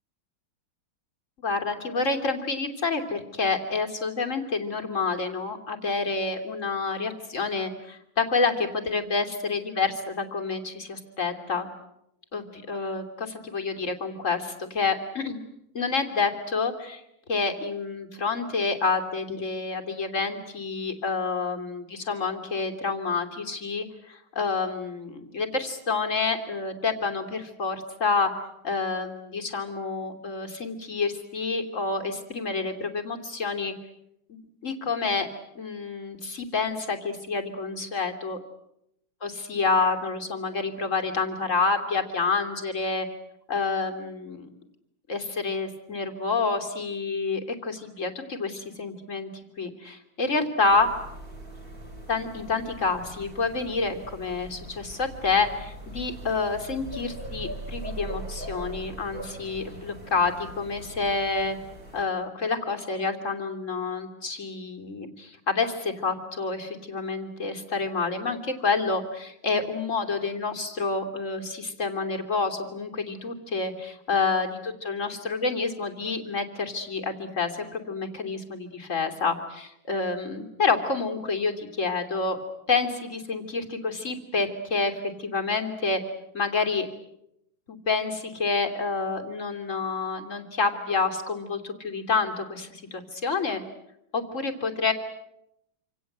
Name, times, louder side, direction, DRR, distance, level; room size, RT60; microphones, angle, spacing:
voice 1, 1.4-11.7 12.3-15.4 15.7-17.0 17.3-28.3 28.6-33.7 34.3-35.3 35.5-38.4 39.2-43.1 43.5-44.5 45.1-49.3 49.6-50.9 52.1-61.6 61.9-82.4 82.7-86.0 86.3-86.9 87.7-93.6 94.1-94.9, left 4 dB, 35° left, 5 dB, 3.2 m, -28 dB
sound 1, 50.7-62.0, right 1 dB, 45° right, 6.8 m, -41 dB
27.5 x 27.0 x 8.0 m, 0.82 s
omnidirectional pair, 2.2 m